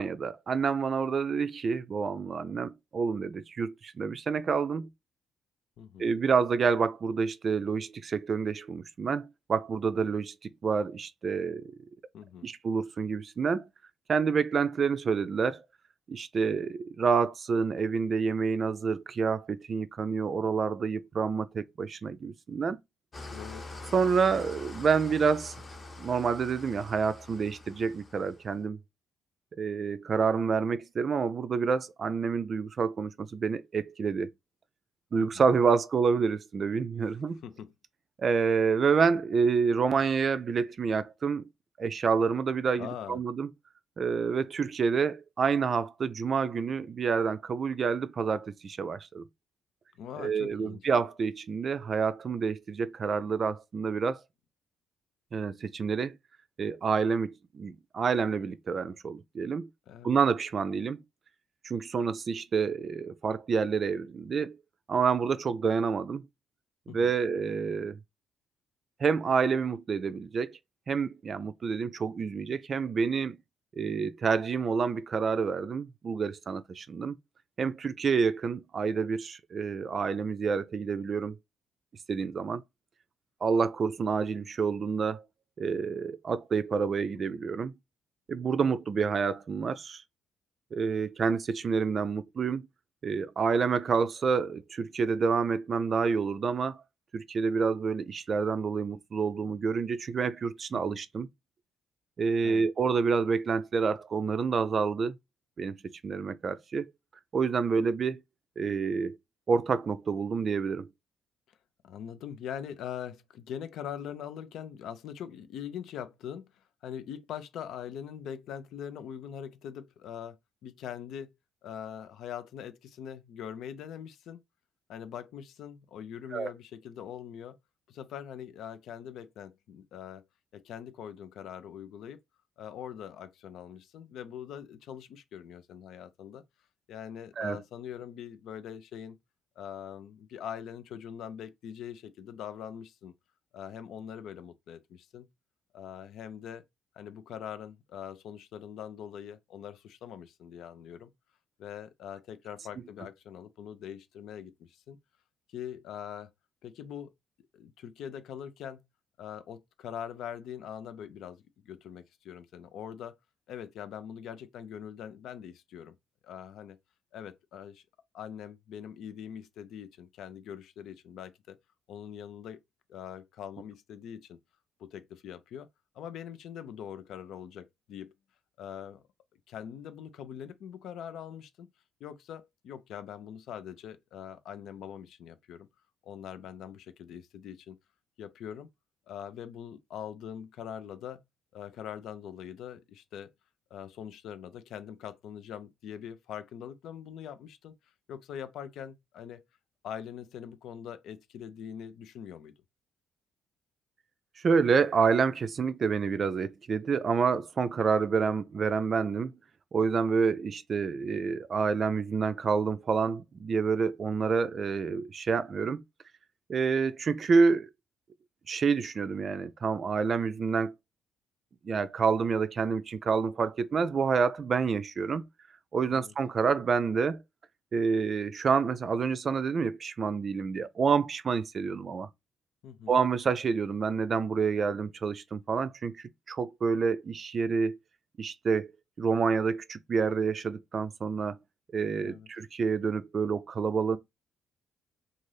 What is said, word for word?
Almanya'da. Annem bana orada dedi ki, babamla annem, "Oğlum" dedi, "yurt dışında bir sene kaldın. Hı hı. Eee, biraz da gel bak burada, işte, lojistik sektöründe iş bulmuştum ben. Bak burada da lojistik var, işte, Hı hı. iş bulursun." gibisinden. Kendi beklentilerini söylediler. İşte, rahatsın, evinde yemeğin hazır, kıyafetin yıkanıyor, oralarda yıpranma tek başına gibisinden. Sonra ben biraz normalde dedim ya, hayatımı değiştirecek bir karar. Kendim, eee, kararımı vermek isterim ama burada biraz annemin duygusal konuşması beni etkiledi. Duygusal bir baskı olabilir üstümde, bilmiyorum. Eee, ve ben, eee, Romanya'ya biletimi yaktım. Eşyalarımı da bir daha gidip A! almadım, eee, ve Türkiye'de aynı hafta cuma günü bir yerden kabul geldi, pazartesi işe başladım. A! Eee, Çok ve bir ilginç. hafta içinde hayatımı değiştirecek kararları aslında biraz, eee, seçimleri, eee, ailem iç ailemle birlikte vermiş olduk diyelim. Evet. Bundan da pişman değilim. Çünkü sonrası, işte, eee, farklı yerlere evrildi ama ben burada çok dayanamadım Hı hı. ve, eee, hem ailemi mutlu edebilecek hem, yani, mutlu dediğim çok üzmeyecek hem benim, eee, tercihim olan bir kararı verdim. Bulgaristan'a taşındım. Hem Türkiye'ye yakın, ayda bir, eee, ailemi ziyarete gidebiliyorum istediğim zaman. Allah korusun acil bir şey olduğunda, eee, atlayıp arabaya gidebiliyorum. E, burada mutlu bir hayatım var. Eee, kendi seçimlerimden mutluyum. Eee, aileme kalsa Türkiye'de devam etmem daha iyi olurdu ama Türkiye'de biraz böyle işlerden dolayı mutsuz olduğumu görünce çünkü ben hep yurt dışına alıştım. Evet. Eee, orada biraz beklentileri artık onların da azaldı benim seçimlerime karşı. O yüzden böyle bir, eee, ortak nokta buldum diyebilirim. Anladım. Yani, eee, gene kararlarını alırken aslında çok i ilginç yaptığın, hani, ilk başta ailenin beklentilerine uygun hareket edip, eee, bir kendi, eee, hayatına etkisini görmeyi denemişsin. Hani, bakmışsın o yürümüyor, bir şekilde olmuyor. Bu sefer, hani, eee, kendi beklentin, eee, ya, kendi koyduğun kararı uygulayıp, eee, orada aksiyon almışsın ve bu da çalışmış görünüyor senin hayatında. Yani, eee, Evet, sanıyorum bir böyle şeyin, Emm, bir ailenin çocuğundan bekleyeceği şekilde davranmışsın. Eee, hem onları böyle mutlu etmişsin, eee, hem de, hani, bu kararın, eee, sonuçlarından dolayı onları suçlamamışsın diye anlıyorum ve, eee, tekrar farklı bir kesinlikle. aksiyon alıp bunu değiştirmeye gitmişsin ki, eee, peki bu, Türkiye'de kalırken, eee, o kararı verdiğin ana bö biraz götürmek istiyorum seni. Orada, evet, ya, ben bunu gerçekten gönülden ben de istiyorum. Eee, hani, evet, eee, ş annem benim iyiliğimi istediği için, kendi görüşleri için, belki de onun yanında, eee, kalmamı istediği için bu teklifi yapıyor ama benim için de bu doğru karar olacak deyip, eee, kendin de bunu kabullenip mi bu kararı almıştın? Yoksa yok ya ben bunu sadece, eee, annem babam için yapıyorum. Onlar benden bu şekilde istediği için yapıyorum, eee, ve bu aldığım kararla da, eee, karardan dolayı da, işte, eee, sonuçlarına da kendim katlanacağım diye bir farkındalıkla mı bunu yapmıştın? Yoksa yaparken, hani, ailenin seni bu konuda etkilediğini düşünmüyor muydun? Şöyle, ailem kesinlikle beni biraz etkiledi ama son kararı veren veren bendim. O yüzden, böyle, işte, eee, ailem yüzünden kaldım falan diye, böyle, onlara, eee, şey yapmıyorum. Eee, çünkü şey düşünüyordum, yani, tamam ailem yüzünden ya, kaldım ya da kendim için kaldım fark etmez. Bu hayatı ben yaşıyorum. O yüzden Evet. son karar bende. Eee, şu an mesela az önce sana dedim ya pişman değilim diye. O an pişman hissediyordum ama. Hı O hı. an mesela şey diyordum, "Ben neden buraya geldim, çalıştım?" falan. Çünkü çok böyle iş yeri, işte, Romanya'da küçük bir yerde yaşadıktan sonra, eee, Evet. Türkiye'ye dönüp böyle o kalabalık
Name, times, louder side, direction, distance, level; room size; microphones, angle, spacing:
voice 1, 0.0-4.9 6.0-11.8 12.4-13.7 14.1-15.6 16.1-22.8 23.9-25.5 26.0-28.8 29.6-34.3 35.1-37.4 38.2-41.5 41.8-43.5 44.0-49.3 50.2-54.2 55.3-56.2 56.6-59.7 60.0-61.0 61.6-64.6 64.9-66.3 66.9-68.0 69.0-70.6 70.9-73.4 73.8-77.2 77.6-81.4 82.1-82.6 83.4-85.2 85.6-87.7 88.3-90.0 90.7-92.7 93.0-96.8 97.1-101.3 102.2-105.2 105.6-106.9 107.3-108.2 108.6-109.2 109.5-110.9 126.3-126.5 137.4-137.6 204.4-209.4 209.7-215.8 216.5-217.7 218.5-220.7 221.6-225.3 225.7-227.2 227.7-232.1 232.9-236.0 236.3-237.8 238.2-238.7 239.0-241.4 241.7-244.0, right 5 dB, 50° right, 0.3 m, -28 dB
voice 2, 5.8-6.1 12.1-12.5 23.3-23.7 35.2-35.4 37.4-37.7 42.8-43.2 50.0-50.9 59.9-60.2 66.9-67.1 100.7-101.0 102.4-102.7 111.8-121.3 121.6-124.4 124.9-127.6 127.9-130.2 130.5-132.2 132.6-136.4 136.9-139.2 139.6-143.1 143.5-145.3 145.7-146.6 147.0-151.1 151.6-155.0 155.5-156.3 156.6-157.1 157.5-158.8 159.2-163.2 163.5-166.0 166.2-166.8 167.1-167.8 168.1-171.6 171.9-172.6 172.9-174.4 174.8-175.7 175.9-178.1 178.6-179.0 179.5-181.7 182.0-185.7 186.0-187.8 188.2-188.7 189.1-191.2 191.5-193.3 193.7-197.8 198.1-199.4 199.8-202.5 225.9-226.1 232.6-232.9 242.0-242.3, left 9 dB, 70° left, 0.4 m, -42 dB
Engine starting / Idling, 23.1-28.5, left 2 dB, 35° left, 0.9 m, -45 dB
2.6 x 2.4 x 3.2 m
supercardioid pair, 60°, 0 cm